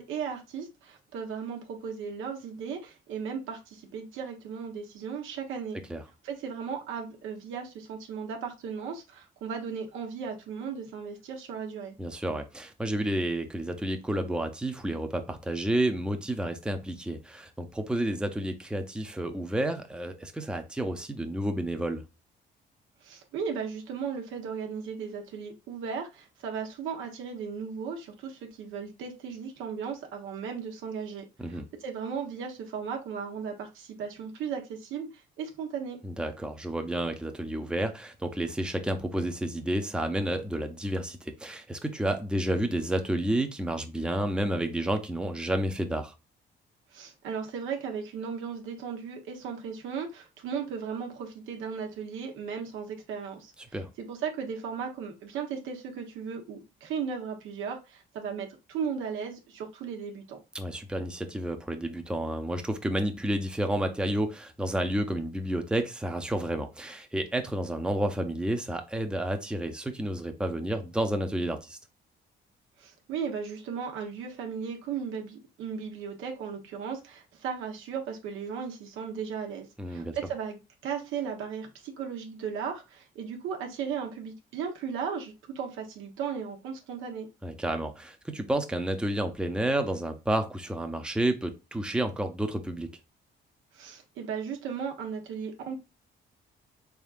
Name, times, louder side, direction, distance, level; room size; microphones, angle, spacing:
voice 1, 0.0-5.8 6.2-11.9 23.0-36.0 46.9-60.4 72.8-87.3 93.7-95.8, right 6 dB, 90° right, 1.0 m, -36 dB
voice 2, 12.0-22.0 31.4-31.7 36.0-46.1 53.7-53.9 60.5-71.8 79.8-80.1 87.4-92.9, right 1 dB, 5° right, 0.6 m, -30 dB
3.6 x 3.6 x 2.4 m
cardioid pair, 90°, 20 cm